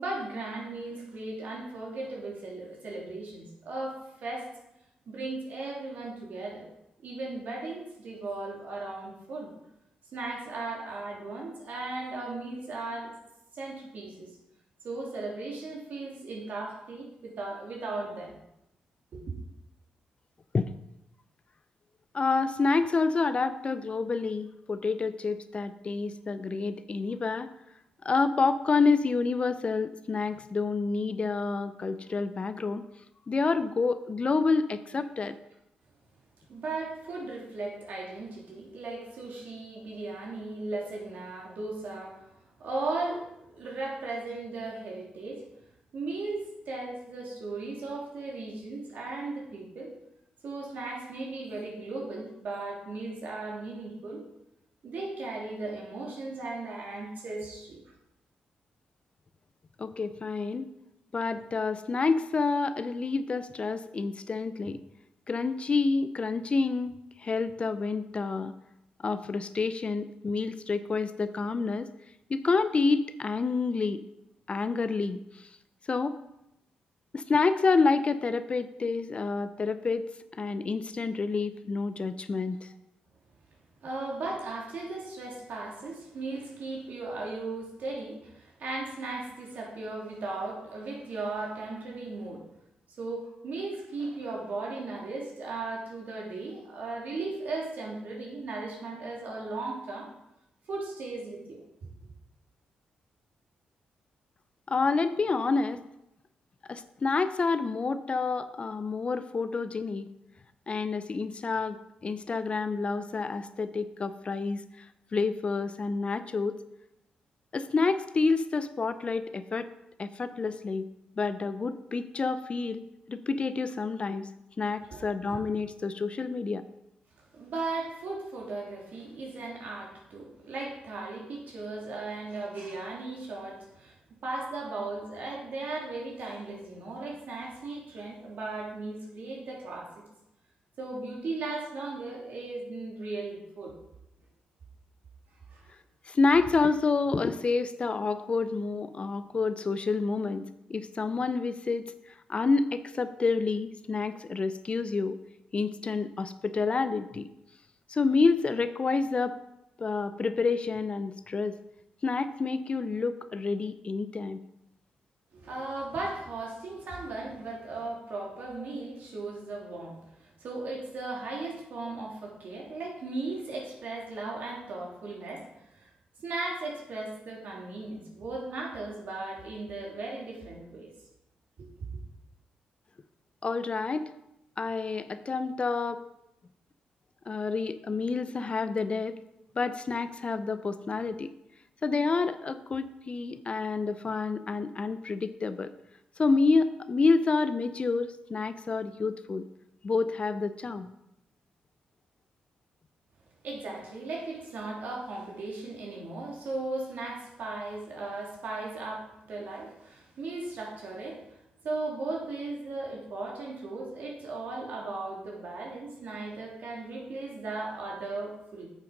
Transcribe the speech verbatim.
But grand meals create unforgettable cele- celebrations. A fest brings everyone together. Even weddings revolve around food. Snacks are advanced and uh, meals are centerpieces. So celebration feels incomplete without, without them. Uh, snacks also adapt uh, globally. Potato chips that taste the great anywhere. Uh, popcorn is universal. Snacks don't need a cultural background. They are go- global accepted. But food reflects identity, like sushi, biryani, lasagna, dosa, all represent the heritage. Meals tells the stories of the regions and the people. So snacks may be very global, but meals are meaningful. They carry the emotions and the ancestry. Okay, fine. But uh, snacks uh, relieve the stress instantly. Crunchy, crunching help the wind uh, uh, frustration. Meals requires the calmness. You can't eat angrily, angrily. So snacks are like a therapist, uh, therapists and instant relief, no judgment. Uh, but after the stress passes, meals keep you, uh, you steady and snacks disappear without with your temporary mood. So meals keep your body nourished uh, through the day. Uh, relief is temporary, nourishment is a long term. Food stays with you. Uh, let's be honest, uh, snacks are more, uh, uh, more photogenic, and as Insta- Instagram loves the aesthetic of fries, flavors, and nachos. A snack steals the spotlight effort, effortlessly, but a good picture feel repetitive sometimes. Snacks uh, dominates the social media. But food photography is an art too, like thali pictures and uh, biryani shots. Pass the bowls, uh, they are very timeless, you know. Like snacks may trend, but meals create the classics. So beauty lasts longer is in real food. Snacks also uh, saves the awkward, mo- awkward social moments. If someone visits unacceptably, snacks rescues you. Instant hospitality. So meals requires the uh, preparation and stress. Snacks make you look ready anytime. Uh, but hosting someone with a proper meal shows the warmth. So it's the highest form of a care. Like meals express love and thoughtfulness. Snacks express the convenience. Both matters, but in the very different ways. All right, I attempt the uh, re- meals have the depth, but snacks have the personality. So they are uh, quirky and fun and unpredictable. So me- meals are mature, snacks are youthful. Both have the charm. Exactly, like it's not a competition anymore. So snacks spice, uh, spice up the life, meals structure it. So both plays the important roles. It's all about the balance. Neither can replace the other fully.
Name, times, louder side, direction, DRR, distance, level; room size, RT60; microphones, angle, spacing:
voice 1, 0.0-4.5 5.1-6.7 7.0-9.5 10.1-13.1 13.5-14.3 14.8-18.3 19.1-19.4 36.5-42.3 42.6-45.4 45.9-49.9 50.4-54.2 54.8-57.8 83.8-92.4 93.0-100.1 100.7-101.6 124.9-125.0 125.3-125.4 127.2-133.9 134.2-140.0 140.8-143.7 145.5-145.6 165.3-175.9 176.2-180.9 181.6-181.7 203.4-211.4 211.6-218.7, right 3 dB, 70° right, -2 dB, 3.1 m, -37 dB
voice 2, 22.1-27.5 28.0-32.8 33.3-35.4 59.8-60.7 61.1-64.8 65.3-66.9 67.2-68.5 69.0-71.9 72.3-74.0 74.5-75.5 75.9-76.2 77.1-82.7 104.7-105.8 106.7-110.1 110.7-114.8 115.1-116.6 117.5-119.7 120.0-120.8 121.2-124.3 124.6-126.6 146.0-151.9 152.3-155.2 155.5-157.3 157.9-159.3 159.8-161.6 162.0-164.4 183.4-184.1 184.6-186.0 187.3-189.2 189.5-191.3 191.8-195.7 196.2-199.4 199.8-200.9, left 4 dB, 40° left, 12 dB, 0.6 m, -28 dB
8.4 x 7.5 x 5.2 m, 0.86 s
cardioid pair, 75°, 3 cm